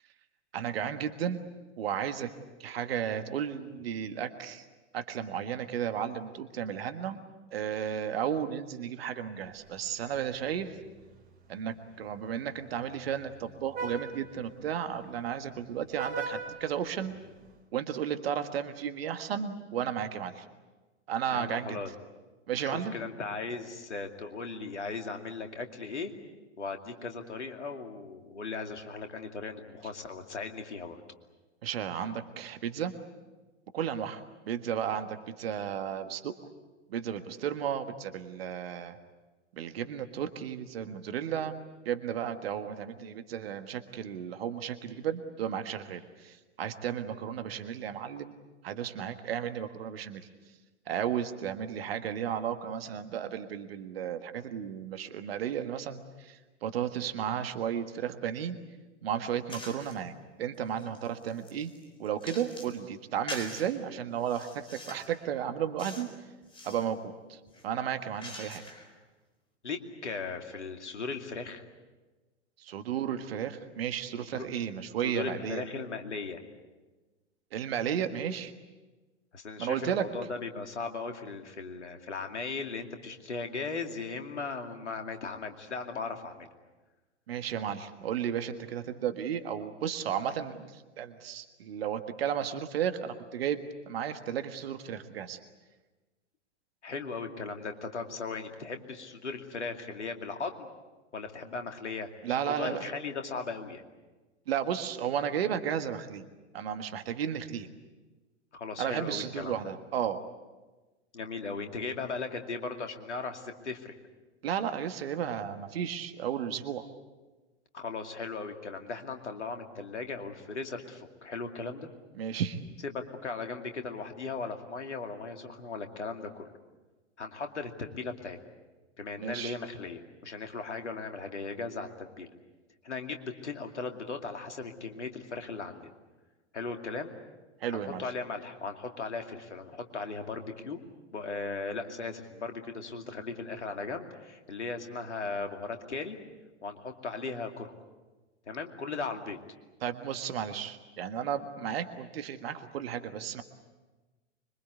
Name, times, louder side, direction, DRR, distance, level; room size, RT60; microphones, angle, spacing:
voice 1, 0.5-1.4 1.8-2.3 2.6-4.6 4.9-7.2 7.5-10.8 11.5-17.1 17.7-20.4 21.1-21.8 22.5-22.9 31.6-32.9 33.7-36.3 36.9-39.0 39.5-41.6 41.8-48.3 48.6-50.2 50.9-58.6 59.0-60.1 60.4-61.7 62.0-66.1 66.6-68.6 72.6-75.7 77.5-78.5 79.6-80.1 87.3-95.4 102.2-102.8 104.5-106.3 106.5-107.7 108.8-110.2 114.4-116.9 122.2-122.6 129.2-129.5 137.6-138.0 149.8-153.4, right 9 dB, 55° right, 9 dB, 1.7 m, -33 dB
Vehicle horn car horn honking, 9.4-17.6, right 4 dB, 25° right, 4.6 m, -44 dB
voice 2, 21.3-21.9 22.6-26.1 26.6-31.0 69.6-71.6 74.3-74.5 75.0-76.4 79.3-86.5 96.8-100.7 101.1-102.1 102.4-103.8 108.5-109.5 111.1-113.9 117.7-121.9 122.8-126.5 127.2-128.4 129.0-132.3 132.8-135.9 136.5-137.1 137.7-140.8 141.1-146.2 146.6-147.7 148.5-149.4, left 4 dB, 75° left, 5 dB, 2.7 m, -37 dB
sound 1, 59.5-60.0 60.5-62.8 63.3-63.7 64.2-65.1 65.8-66.1 66.4-66.9 67.5-68.9, left 2 dB, 15° left, 4.4 m, -45 dB
25.5 x 24.0 x 8.3 m, 1.2 s
figure-of-eight pair, 105°, 35 cm